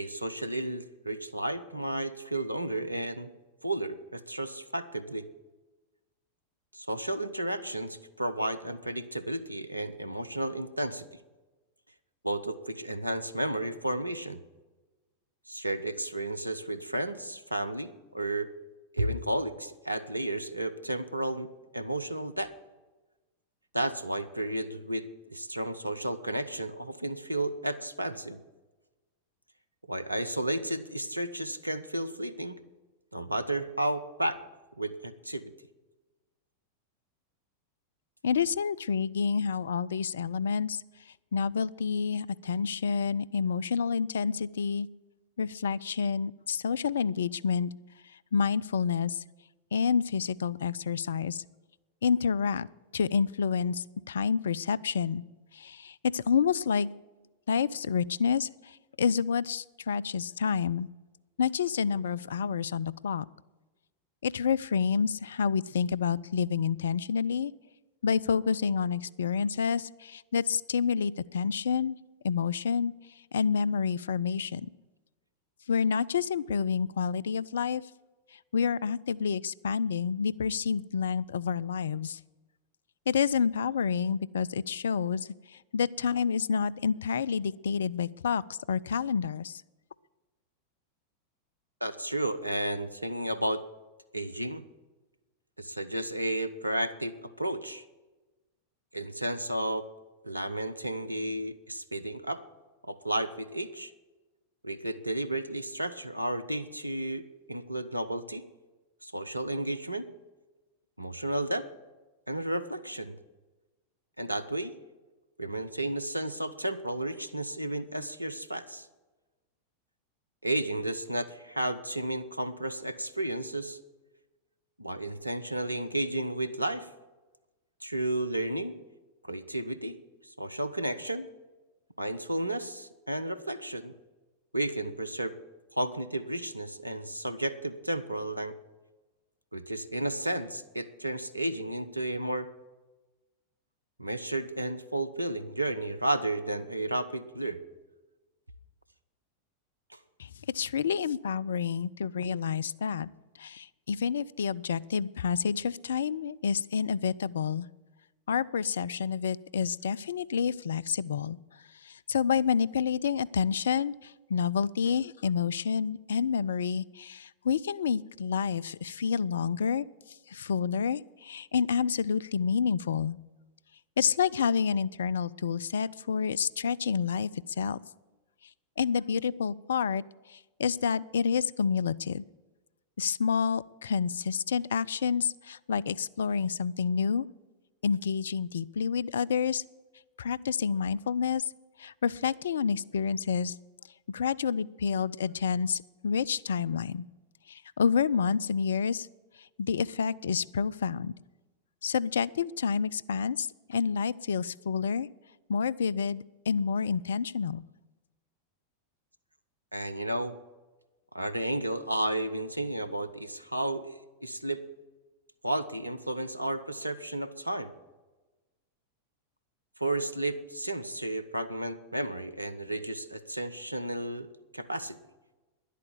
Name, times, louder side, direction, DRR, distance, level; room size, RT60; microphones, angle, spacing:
voice 1, 0.0-3.3 3.6-5.3 6.7-11.2 12.2-14.4 15.5-18.5 18.9-22.5 23.7-28.4 29.9-32.6 33.1-34.4 34.8-35.5 91.8-93.6 94.1-94.7 95.6-97.8 98.9-99.9 100.2-102.4 102.8-103.9 104.6-108.4 109.0-110.1 111.0-111.7 112.3-113.2 114.2-114.8 115.4-118.9 120.4-123.8 124.8-126.9 127.8-128.7 129.2-130.0 130.4-131.3 132.0-133.9 134.5-135.4 135.8-138.5 139.5-142.5 144.0-147.6 149.9-150.0 209.7-210.4 211.1-214.6 215.4-217.7 219.8-224.3 224.5-225.0, right 1 dB, 85° right, 13 dB, 0.7 m, -32 dB
voice 2, 38.2-40.8 41.3-44.9 45.4-47.7 48.3-49.2 49.7-51.4 52.0-52.7 52.9-55.2 55.5-56.9 57.5-60.9 61.4-63.3 64.2-67.5 68.0-72.0 72.2-72.9 73.3-74.6 75.7-77.8 78.5-82.2 83.1-85.3 85.7-89.6 150.2-150.3 150.5-153.1 153.4-157.7 158.3-161.4 161.8-169.9 170.3-173.2 174.0-177.3 177.6-177.8 178.8-180.0 180.3-182.2 183.0-187.3 187.8-189.6 190.2-191.4 191.8-193.5 194.1-197.0 197.5-199.1 199.6-201.1 201.8-205.1 205.5-207.6, left 6 dB, 65° left, 19 dB, 0.3 m, -28 dB
11.0 x 8.3 x 10.0 m, 1.2 s
figure-of-eight pair, 90°, 0 cm